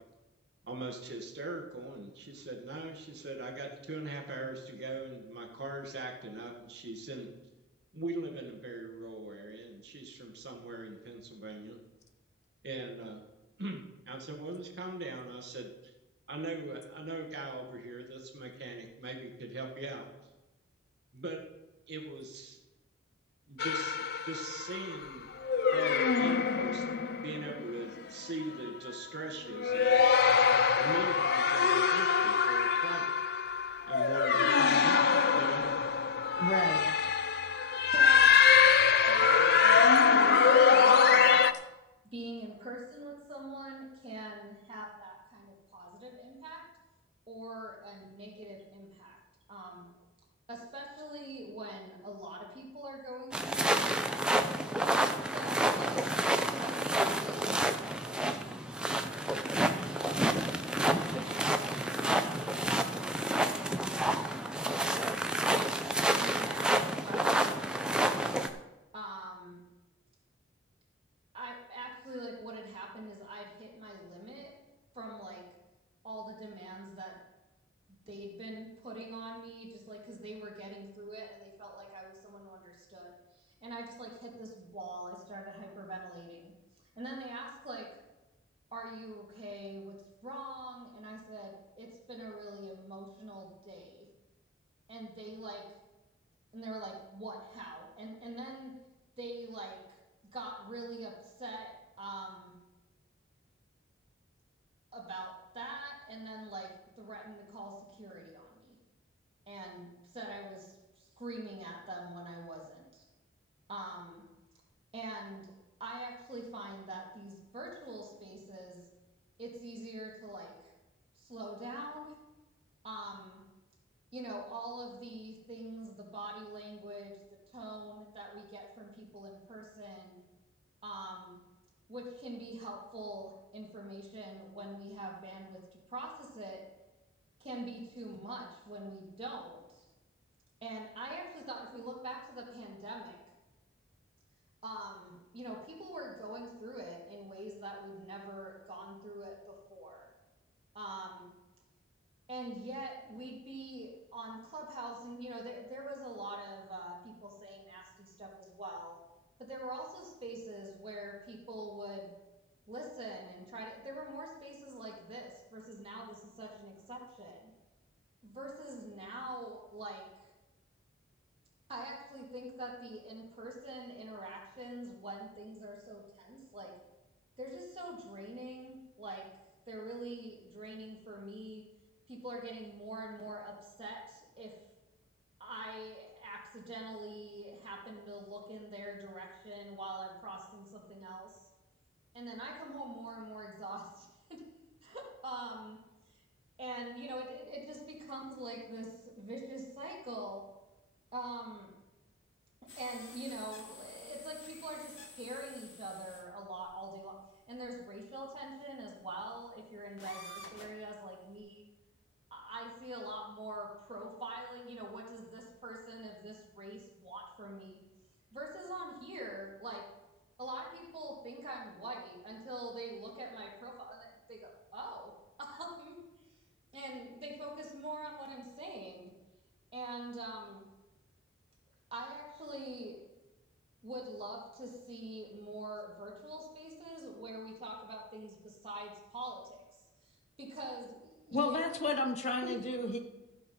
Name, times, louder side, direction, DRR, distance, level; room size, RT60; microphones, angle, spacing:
voice 1, 0.6-7.3 7.9-11.8 12.6-13.2 13.6-15.9 16.3-20.1 21.1-21.4 21.9-22.6 23.5-25.3 25.7-30.0 30.8-33.1 33.8-35.7, right 2 dB, 60° right, 2 dB, 1.7 m, -41 dB
sound 1, 23.6-25.0 25.4-27.9 28.4-28.8 29.5-41.5, left 6 dB, 55° left, 0.5 m, -24 dB
voice 2, 36.4-36.9 241.3-243.0, left 2 dB, 35° left, 7 dB, 0.9 m, -32 dB
voice 3, 37.9-38.5 39.1-41.5 42.1-46.7 47.3-49.2 49.5-49.9 50.5-54.5 55.2-56.1 56.6-58.6 58.9-59.7 59.9-60.4 61.1-63.2 65.4-65.9 66.2-68.3 68.9-69.6 71.3-74.5 74.9-75.5 76.0-77.2 78.1-86.5 87.0-88.0 88.7-94.1 94.9-95.8 96.5-98.8 99.2-100.0 100.3-102.5 104.9-106.7 107.0-108.8 109.5-113.0 113.7-114.2 114.9-115.5 115.8-118.8 119.4-120.7 121.2-122.2 122.8-123.5 124.1-127.2 127.5-130.2 130.8-131.4 131.9-135.6 135.9-136.6 137.4-139.8 140.6-143.2 144.6-150.1 150.7-151.3 152.3-159.0 159.4-162.1 162.7-167.5 168.2-170.3 171.7-176.7 177.4-179.3 179.7-181.7 182.1-184.6 185.4-191.3 192.1-194.5 194.8-195.8 196.6-200.4 201.1-201.7 202.8-207.1 207.5-211.6 212.3-217.8 218.3-219.9 220.4-225.1 225.4-226.0 226.7-229.1 229.7-230.6 231.9-233.0 233.8-239.6 240.0-240.1 240.4-241.7 242.4-242.5, right 1 dB, 30° right, -2 dB, 2.7 m, -45 dB
sound 2, 53.3-68.5, right 1 dB, 5° right, 0.6 m, -30 dB
sound 3, 202.7-206.2 206.6-206.7 207.6-207.7 210.0-210.8, left 2 dB, 85° left, 2.1 m, -51 dB
15.0 x 6.0 x 5.6 m, 1.0 s
head